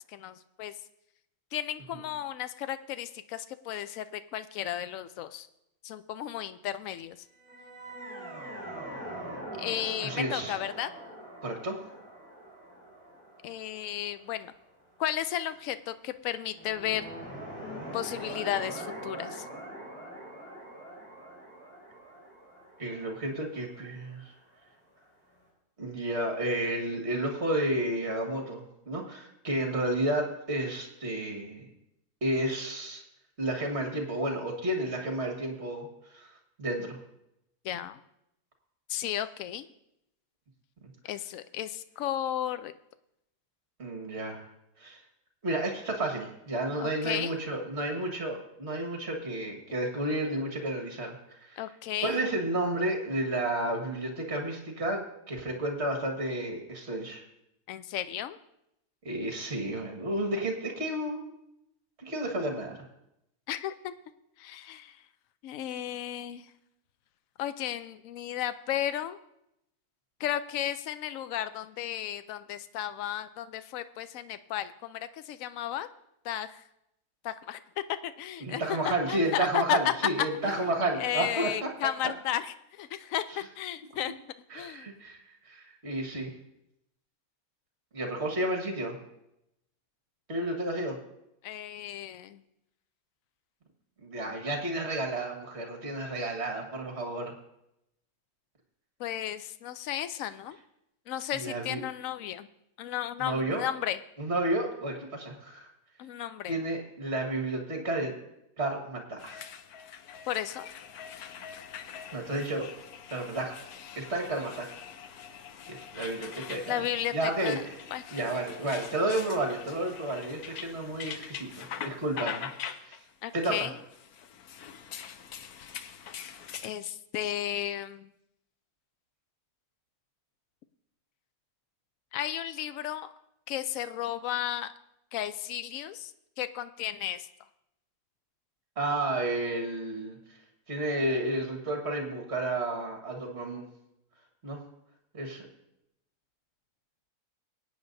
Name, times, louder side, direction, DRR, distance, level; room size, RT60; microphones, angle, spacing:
voice 1, 0.1-0.7 1.5-5.5 5.8-7.2 9.6-10.9 13.4-14.5 15.0-17.0 17.6-19.5 37.6-38.0 38.9-39.7 41.0-42.7 46.8-47.4 51.6-52.2 57.7-58.4 63.5-63.9 64.4-65.0 65.4-66.5 67.4-69.2 70.2-75.9 76.2-76.6 77.2-77.6 78.0-79.9 80.4-80.7 81.0-84.1 84.5-84.9 91.4-92.4 99.0-100.6 101.1-102.5 102.8-104.0 106.0-106.6 110.3-110.7 116.7-117.6 117.9-118.2 123.2-123.7 126.6-128.1 132.1-133.1 133.5-134.7 135.1-136.1 136.4-137.3, left 11 dB, 70° left, 12 dB, 0.9 m, -34 dB
sound 1, 7.4-14.6 16.5-24.3, right 1 dB, 20° right, 4.4 m, -43 dB
voice 2, 10.0-10.6 11.4-11.8 22.8-24.3 25.8-31.7 32.2-33.0 33.4-36.3 36.6-37.0 43.8-44.5 44.8-45.0 45.4-51.6 52.0-55.0 55.3-57.2 59.1-61.3 62.0-62.7 78.4-81.7 84.5-86.3 87.9-89.0 90.3-91.0 94.0-97.3 101.3-101.8 103.2-103.6 104.2-105.7 106.5-108.1 108.6-109.5 112.1-112.7 113.1-113.6 114.0-114.8 115.7-116.8 117.1-117.6 118.1-122.5 122.9-123.0 123.3-123.7 138.8-140.2 140.7-143.7 144.4-144.6 145.1-145.5, right 1 dB, 50° right, 2 dB, 1.9 m, -31 dB
sound 2, 109.2-126.7, left 8 dB, 90° left, 1.2 m, -43 dB
22.0 x 9.0 x 2.7 m, 0.84 s
omnidirectional pair, 1.6 m